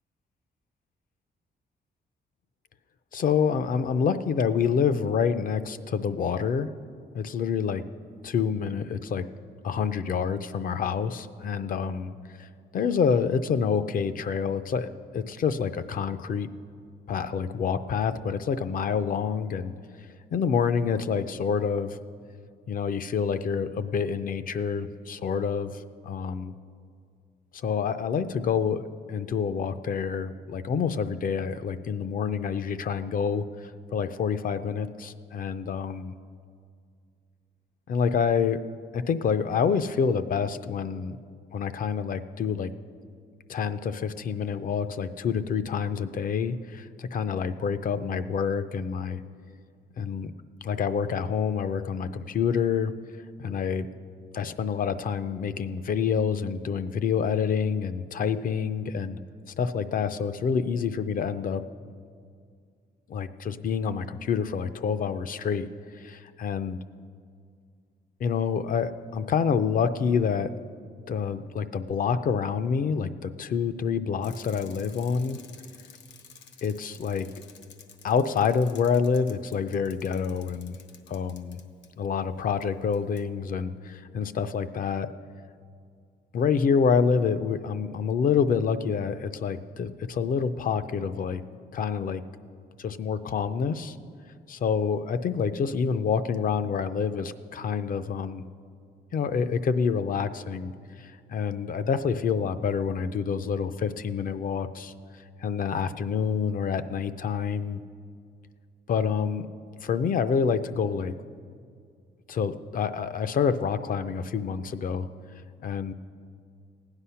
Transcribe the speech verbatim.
So I- I'm I'm lucky that we live right next to the water. It's literally like two minute. It's like a hundred yards from our house, and um, there's a it's an okay trail. It's like it's just like a concrete path, like walk path, but it's like a mile long. And in the morning, it's like sort of, you know, you feel like you're a bit in nature, sort of. Um, so I, I like to go and do a walk there like almost every day. I, like in the morning, I usually try and go for like forty-five minutes. And um and like I I think like I always feel the best when when I kind of like do like ten to fifteen minute walks like two to three times a day to kind of like break up my work and my and like I work at home, I work on my computer, and I I spend a lot of time making videos and doing video editing and typing and stuff like that. So it's really easy for me to end up like just being on my computer for like twelve hours straight. And you know, I I'm kind of lucky that the like the block around me, like the two, three blocks that I live on, it's like outside of where I live, it's like very ghetto and um, a lot of project buildings and and stuff like that. Right here where I live, it, we- I'm I'm a little bit lucky that it's like the, it's a little pocket of like kind of like just more calmness. So I think like just even walking around where I live is kind of um you know it, it could be relaxing, and I definitely feel a lot better when I do those little fifteen minute walks in the afternoon or at nighttime. But, um, for me, I really like to go, like so I I I started rock climbing a few months ago, and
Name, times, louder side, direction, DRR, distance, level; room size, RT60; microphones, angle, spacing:
voice 1, 3.1-6.7 7.1-7.8 8.2-9.3 9.6-16.5 17.1-19.8 20.3-22.0 22.7-26.5 27.5-28.8 29.1-36.1 37.9-38.6 38.9-41.2 41.5-42.7 43.5-49.2 50.0-50.3 50.6-52.9 53.4-53.9 54.3-59.2 59.6-61.6 63.1-65.7 65.9-66.8 68.2-70.5 71.1-75.4 76.6-77.3 78.0-80.8 81.1-81.6 82.0-85.1 86.3-91.4 91.7-92.2 92.8-94.0 94.5-98.5 99.1-100.7 101.0-104.9 105.4-107.8 108.9-109.5 109.8-111.1 112.3-115.1 115.6-115.9, left 6 dB, 50° left, 12 dB, 0.5 m, -27 dB
Bicycle, 74.2-81.9 82.6-82.7 82.9-83.2, left 7 dB, 75° left, 0.9 m, -52 dB
16.5 x 9.9 x 5.7 m, 2.2 s
wide cardioid pair, 170°, 19 cm